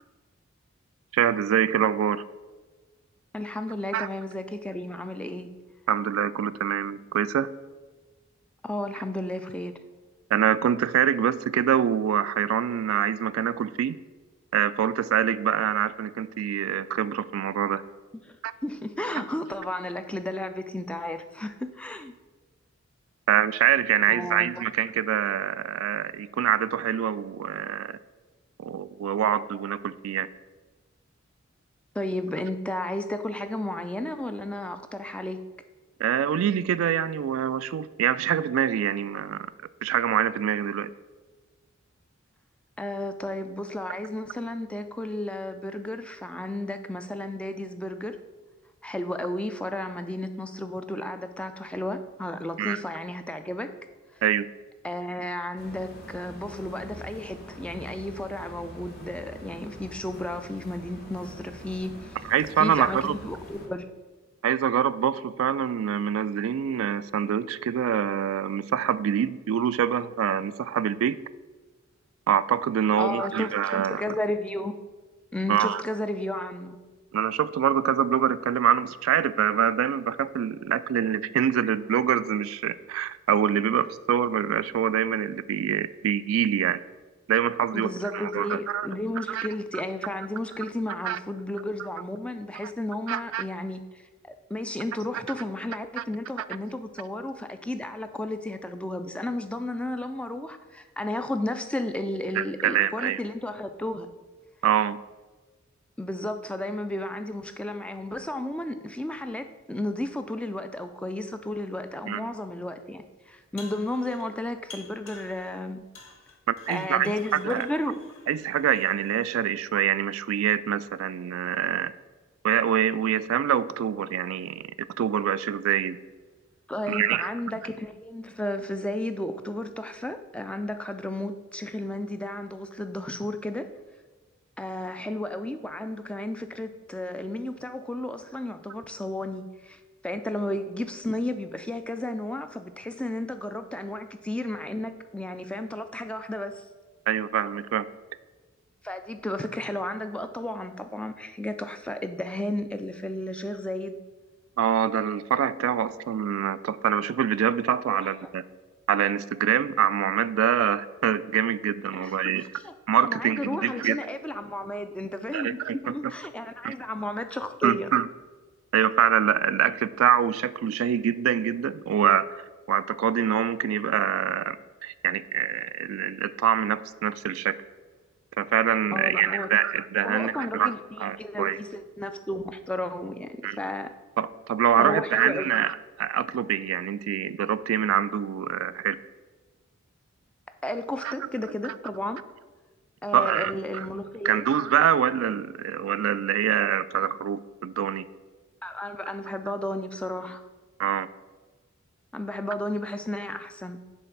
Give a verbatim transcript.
شاهد، ازيك؟ ايه الاخبار؟ الحمد لله تمام. ازيك يا كريم؟ عامل ايه؟ الحمد لله كله تمام. كويسه. اه الحمد لله بخير. انا كنت خارج بس كده وحيران، عايز مكان اكل فيه. آه، فقلت اسالك بقى، انا عارف انك انت خبره في الموضوع ده. طبعا الاكل ده لعبتي انت عارف. فمش عارف يعني، عايز عايز آه، مكان كده آه، يكون قعدته حلوه و- آه، و- واقعد وناكل فيه يعني. طيب انت عايز تاكل حاجة معينة ولا انا اقترح عليك؟ آه، قولي لي كده يعني و- واشوف، يعني مفيش حاجه في دماغي، يعني ما مفيش حاجه معينه في دماغي دلوقتي. آه طيب بص، لو عايز مثلا تاكل آه، برجر، فعندك مثلا داديز برجر. حلو قوي، فرع مدينة نصر، برضو القعدة بتاعته حلوة ه- لطيفة مم. يعني هتعجبك. ايوه. آه عندك آه، بافلو بقى، ده في اي حتة يعني، اي فرع موجود، آه، يعني في في شبرا، في في مدينة نصر، في عايز في في فعلا اماكن في اجرب. اكتوبر. عايز اجرب بافلو فعلا. منزلين ساندوتش كده مسحب جديد، بيقولوا شبه مسحب البيك. اعتقد ان هو اه ممكن شفت شفت يبقى. كذا ريفيو. امم شفت اه، كذا ريفيو عنه. انا شفت برضو كذا بلوجر اتكلم عنه، بس مش عارف بقى بقى دايما بخاف الاكل اللي بينزل البلوجرز مش، او اللي بيبقى في الصور ما بيبقاش هو دايما اللي بي بيجي لي يعني. دايما حظي وحش في بالظبط، الموضوع ده. دي دي مشكلتي، ايوه فعلا دي مشكلتي مع الفود بلوجرز عموما. بحس ان هما يعني ماشي، انتوا رحتوا في المحل، عارف ان انتوا ان انتوا بتصوروا، فاكيد اعلى كواليتي هتاخدوها، بس انا مش ضامنه ان انا لما اروح انا هاخد نفس ال ال ال الكلام، الكواليتي اللي ايوه. انتوا اخدتوها. اه. بالظبط، فدايما بيبقى عندي مشكله معاهم. بس عموما في محلات نظيفه طول الوقت او كويسه طول الوقت او مم. معظم الوقت يعني. من ضمنهم زي ما قلت لك في البرجر، آه، ما عايز آه، عايز داديز حاجه. برجر. عايز حاجة يعني اللي هي شرقي شوية، يعني مشويات مثلا. آه، و- و- ويا سلام لو أكتوبر، يعني أكتوبر بقى شيخ زايد. طيب يعني عندك اتنين في في زايد واكتوبر تحفة. عندك حضرموت شيخ المندي، ده عند غصن الدهشور كده. آه حلو قوي، وعنده كمان فكرة، آه المنيو بتاعه كله اصلا يعتبر صواني. فانت لما بتجيب صينية بيبقى فيها كذا نوع، فبتحس ان انت جربت انواع كتير مع انك يعني فاهم طلبت حاجة واحدة بس. أيوة، فاهمك فاهم. فدي بتبقى فكرة حلوة. عندك بقى طبعا طبعا حاجة تحفة، الدهان اللي في الشيخ زايد. اه، ده الفرع بتاعه أصلا تحفة. أنا بشوف الفيديوهات بتاعته على تحفة. ال... على انستجرام. عم عماد ده جامد جدا والله. انا ماركتينج عايزه اروح نضيف علشان جدا. اقابل عم عماد، انت فاهم. يعني انا عايزه عم عماد شخصيا. ايوه فعلا. لا، الاكل بتاعه شكله شهي جدا جدا و... واعتقادي ان هو ممكن يبقى يعني آه، ال- الطعم نفس نفس الشكل. ففعلا اه لا، يعني هو الد- تحفه، هو الدهان اصلا راجل فيه بصراحة كده كويس. وديسة نفسه ومحترم يعني ف... طب, طب لو هروح فهو حلو الدهان قوي. آه، اطلب ايه يعني؟ انت جربتي ايه من عنده آه، حلو؟ الكفته كده كده طبعا. آه ال- الملوخيه. كندوز بقى ولا ال... ولا اللي هي بتاع الخروف الضاني؟ انا انا بحبها ضاني بصراحه. اه. انا بحبها ضاني، بحس ان هي احسن.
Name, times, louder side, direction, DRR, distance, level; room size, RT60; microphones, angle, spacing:
voice 1, 1.1-2.2 3.9-4.1 5.9-7.5 10.3-14.0 14.5-17.8 18.4-18.5 23.3-28.0 28.6-30.3 36.0-39.5 39.8-40.9 52.6-52.8 54.2-54.5 62.3-63.2 64.4-71.2 72.3-74.2 75.5-75.8 77.1-86.8 87.3-88.9 89.2-89.5 91.0-91.2 93.1-93.4 96.0-96.1 102.3-103.2 104.6-105.0 112.1-112.3 116.7-117.1 117.4-117.7 118.3-121.9 122.4-124.6 125.0-126.0 126.9-127.3 147.1-147.9 154.6-158.4 158.9-162.5 162.9-164.0 165.3-166.1 166.6-166.7 167.6-168.1 168.7-172.3 172.7-174.6 174.8-177.5 178.4-180.7 181.0-181.6 183.4-183.6 184.2-189.0 191.0-191.1 193.1-193.9 194.2-198.0 200.8-201.1, right 9 dB, 85° right, 16 dB, 0.3 m, -25 dB
voice 2, 3.3-5.5 8.6-9.7 18.2-18.3 18.6-22.1 24.1-24.6 32.0-35.4 42.8-48.2 48.8-53.7 54.1-54.2 54.8-62.2 62.6-63.9 73.0-74.8 75.3-76.8 87.7-104.1 106.0-115.8 116.7-118.1 126.7-133.7 134.6-146.7 148.8-154.0 157.9-158.1 161.9-162.1 162.6-162.7 163.0-167.9 178.9-179.5 180.0-183.9 184.8-185.5 190.6-192.2 193.0-194.4 198.6-200.4 202.1-203.8, left 1 dB, 5° left, 8 dB, 0.3 m, -33 dB
sound 1, 55.6-63.7, equal, 50° left, 1.5 m, -44 dB
sound 2, 113.3-114.3 114.7-115.6 115.9-119.4, left 4 dB, 85° left, 1.2 m, -48 dB
7.0 x 3.4 x 5.7 m, 1.3 s
head